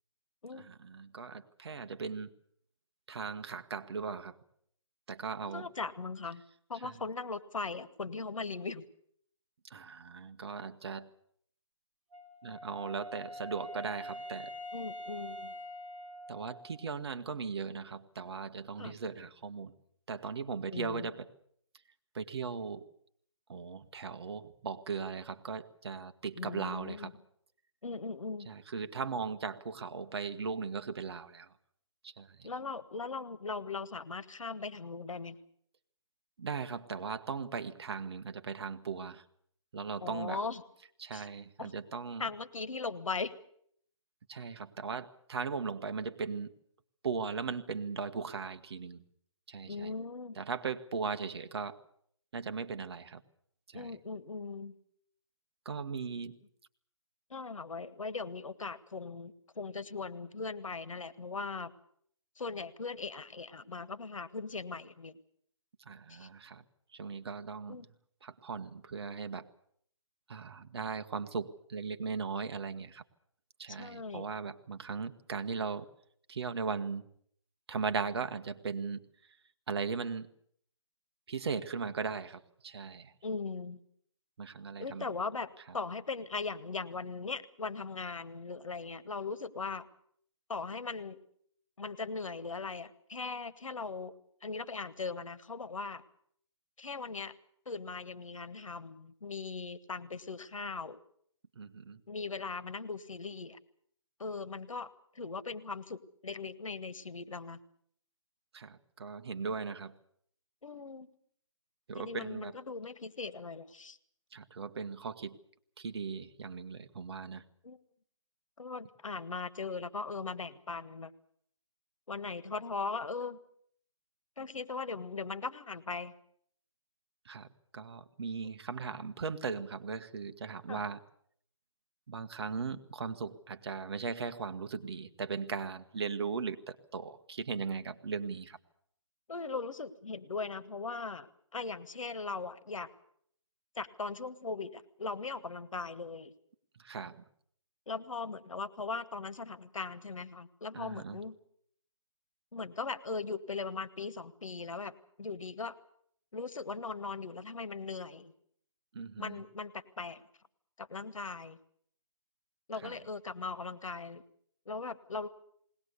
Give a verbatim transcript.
อา อืม ก็อาจ แพร่อาจจะเป็นทางขากลับหรือเปล่าครับ? แต่ก็เอา น่าจะมั้งคะ เพราะใชว่าเขา่ นั่งรถไฟอะ คนที่เขามารีวิว อา ก็อาจจะ เออ เอาแล้วแต่สะดวกก็ได้ครับ แต่ อืม ๆ แต่ว่าที่เที่ยวนั้นก็มีเยอะนะครับ แต่ว่าจะต้อง ค่ระ ิเซิร์ช หาข้อมูล แต่ตอนที่ผมไปอืเที่ยวก็จะม แบบ ไปเที่ยว โอ้โฮ แถวบ่อเกลือเลยครับ ก็จะติดอืกับลาวเลยคม รับ อือ ใชๆ ๆ ่ คือถ้ามองจากภูเขาไปอีกลูกหนึ่ง ก็คือเป็นลาวแล้ว ใช่ แล้วเรา แล้วเรา เรา เราสามารถข้ามไปทางนู้นได้ไหม? ได้ครับ แต่ว่าต้องไปอีกทางหนึ่ง อาจจะไปทางปัว แล้วเราอ๋อ ต้องแบบ ใช่ อาจจะต้อง ทางเมื่อกี้ที่หลงไป ใช่ครับ แต่ว่าทางที่ผมหลงไปมันจะเป็นปัว แล้วมันเป็นดอยภูคาอีกทีหนึ่ง ใอืช่ ๆ แตม ่ถ้าไปปัวเฉย ๆ ก็น่าจะไม่เป็นอะไรครับ ใชอื่ ม ๆ ๆ ก็มี ใช่ค่ะ ไว้ ไว้เดี๋ยวมีโอกาสคง คงจะชวนเพื่อนไปนั่นแหละ เพราะว่าส่วนใหญ่เพื่อนเอะอะ ๆ มาก็พาขึ้นเชียงใหม่อย่างเดียว อา ครับ ช่วงนี้ก็ต้องอืม พักผ่อนเพื่อให้แบบ อ่า ได้ความสุขเล็ก ๆ น้อย ๆ อะไรเงี้ยครับ ใชใช่ เพราะ่ ว่าแบบบางครั้งการที่เราเที่ยวในวันธรรมดา ก็อาจจะเป็นอะไรที่มันพิเศษขึ้นมาก็ได้ครับ ใช่ อืม บางครั้งอะไรอุ๊ย ทแต่ว่าแบบำ ครัตบ ่อให้เป็น อะ อย่าง อย่างวันเนี้ย วันทำงาน หรืออะไรเงี้ย เรารู้สึกว่า ต่อให้มัน มันจะเหนื่อยหรืออะไรอะ แค่ แค่เรา อันนี้เราไปอ่านเจอมานะ เขาบอกว่า แค่วันเนี้ยตื่นมายังมีงานทำ มีตังค์ไปซื้อข้าว อือฮึ มีเวลามานั่งดูซีรีส์อะ เออ มันก็ถือว่าเป็นความสุขเล็ก ๆ ใน ในชีวิตแล้วนะ ครับ ก็เห็นด้วยนะครับ อืม ถือว่าเปจริง ็ๆ มัน มนันแบบ ก็ดูไม่พิเศษอะไรหรอก ครับ ถือว่าเป็นข้อคิดที่ดีอย่างหนึ่งเลยผมว่านะ อืม ก็อ่านมาเจอ แล้วก็ เออ มาแบ่งปันแบบ วันไหนท้อ ๆ ก็ เออ ก็คิดเสียว่าเดี๋ยว เดี๋ยวมันก็ผ่านไป ครับ ก็มีคำถามเพิ่มเติมครับ ก็คือจะถามค่วะ ่า บางครั้งความสุขอาจจะไม่ใช่แค่ความรู้สึกดี แต่เป็นการเรียนรู้หรือเติบโต คิดเห็นยังไงกับเรื่องนี้ครับ? เออ เรารู้สึกเห็นด้วยนะ เพราะว่า อะ อย่างเช่น เราอะอยาก จากตอนช่วงโควิดอะ เราไม่ออกกำลังกายเลย ครับ แล้วพอเหมือนกับว่า เพราะว่าตอนนั้นสถานการณ์ ใช่ไหมคะ แล้วอพอะเหมฮือน ะ เหมือนก็แบบ เออ หยุดไปเลยประมาณ ปี สอง ปี แล้วแบบอยู่ดี ๆ ก็รู้สึกว่านอน ๆ อยู่แล้วทำไมมันเหนื่อย อือฮึ มัน มันแปลก ๆ ค่ะ กับร่างกาย เรากค็เลย รับ เออ กลับมาออกกำลังกาย แล้วแบบเรา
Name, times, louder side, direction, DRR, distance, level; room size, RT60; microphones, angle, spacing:
voice 1, 0.5-2.3 3.1-4.4 5.1-5.7 6.8-6.9 9.6-11.1 12.4-14.5 16.3-19.7 20.1-21.3 22.1-22.9 23.5-27.1 28.4-31.5 32.0-32.5 36.4-39.2 39.7-40.4 41.0-42.3 44.3-46.5 47.0-49.0 49.5-49.9 50.3-51.8 52.3-53.2 53.7-54.0 55.6-56.4 65.8-66.6 66.9-67.9 68.2-69.5 70.3-73.0 73.6-75.9 76.3-77.1 77.7-79.4 79.7-80.3 81.3-83.1 84.4-85.1 85.7-85.8 101.5-102.0 108.5-110.0 111.9-112.6 114.3-115.4 115.8-117.4 127.2-131.0 132.1-138.6 146.7-147.2 150.7-151.2 158.9-159.4 162.7-163.0, right 5 dB, 50° right, 8 dB, 1.5 m, -38 dB
voice 2, 5.5-6.4 6.7-8.8 14.7-15.5 18.8-19.0 20.7-21.1 26.4-27.1 27.8-28.5 32.4-35.4 40.0-40.6 41.1-41.3 41.6-41.7 42.2-43.3 49.7-50.4 53.7-54.7 57.3-61.7 62.4-65.2 66.1-66.3 67.7-67.9 73.7-74.3 83.2-83.8 84.8-89.9 90.5-91.2 91.8-94.1 94.4-96.0 96.8-97.3 97.6-101.0 102.1-103.6 104.2-104.9 105.1-107.6 110.6-111.1 111.9-114.0 117.6-117.8 118.6-121.1 122.1-123.4 124.4-126.1 130.7-130.8 139.3-141.3 141.5-142.9 143.8-146.3 147.9-151.3 152.5-154.9 155.2-155.8 156.3-158.3 159.2-160.2 160.8-161.6 162.7-164.2 164.6-165.3, left 4 dB, 80° left, 14 dB, 1.7 m, -39 dB
Wind instrument woodwind instrument, 12.1-16.9, equal, 10° right, 6.7 m, -44 dB
20.5 x 18.5 x 8.2 m, 0.65 s
hypercardioid pair, 165°, 16 cm